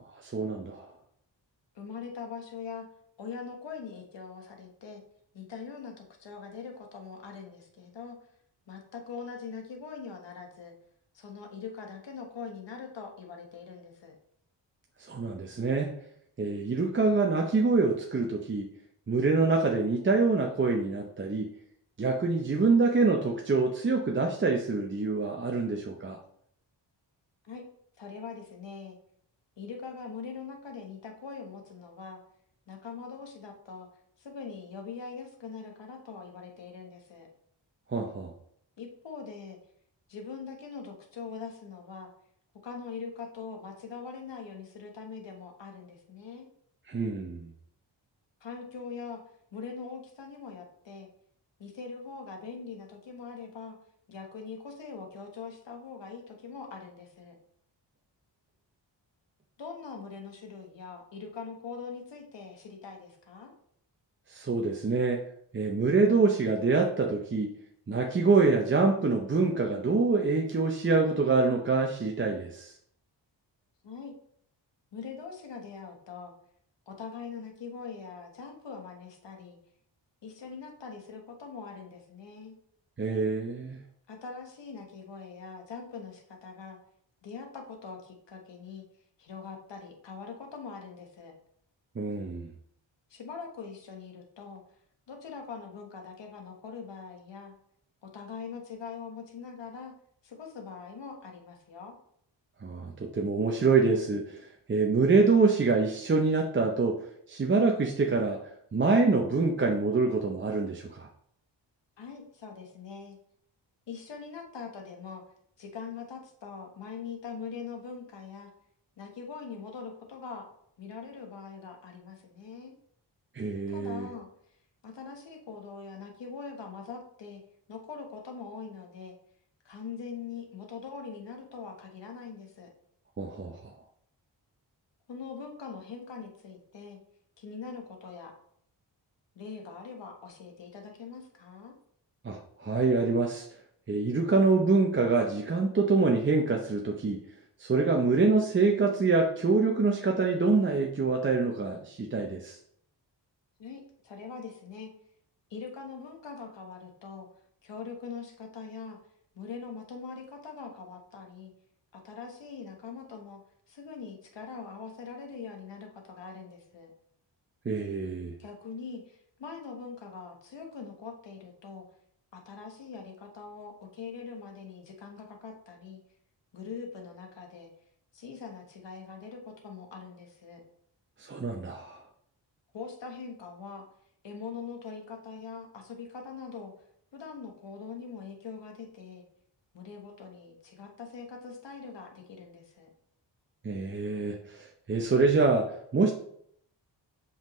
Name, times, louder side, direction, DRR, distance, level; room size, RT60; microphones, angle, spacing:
voice 1, 0.2-0.9 15.0-15.9 16.4-18.7 19.1-21.5 22.0-26.2 37.9-38.3 46.9-47.5 64.3-65.3 65.5-67.5 67.9-72.7 83.0-83.8 92.0-92.5 102.6-107.0 107.3-108.4 108.7-111.1 123.3-124.1 133.2-133.7 142.2-143.5 143.9-147.2 147.6-152.6 167.7-168.3 181.2-182.0 193.6-196.1, right 3 dB, 25° right, 1 dB, 0.6 m, -26 dB
voice 2, 1.7-2.9 3.2-5.0 5.3-8.2 8.7-10.7 11.1-14.2 27.4-27.6 28.0-29.0 29.6-32.2 32.7-33.9 34.2-37.3 38.8-39.6 40.1-42.1 42.6-46.5 48.4-49.2 49.5-51.1 51.6-53.8 54.1-57.4 59.6-63.5 73.8-74.1 74.9-76.3 76.9-79.6 80.2-82.5 84.1-86.8 87.2-88.8 89.2-91.3 93.1-94.6 95.1-97.5 98.0-99.9 100.2-101.9 112.0-113.2 113.9-115.2 115.6-118.5 119.0-120.5 120.8-122.7 123.7-124.3 124.8-127.4 127.7-129.2 129.6-132.7 135.1-137.0 137.4-138.3 139.3-141.7 153.6-154.9 155.5-157.3 157.6-159.0 159.3-161.5 161.9-163.4 163.7-166.9 168.4-171.8 172.3-176.0 176.5-177.7 178.1-180.6 182.7-183.9 184.2-186.7 187.1-189.2 189.7-192.9, left 5 dB, 70° left, 3 dB, 1.3 m, -42 dB
7.8 x 5.4 x 3.1 m, 0.67 s
wide cardioid pair, 140°, 44 cm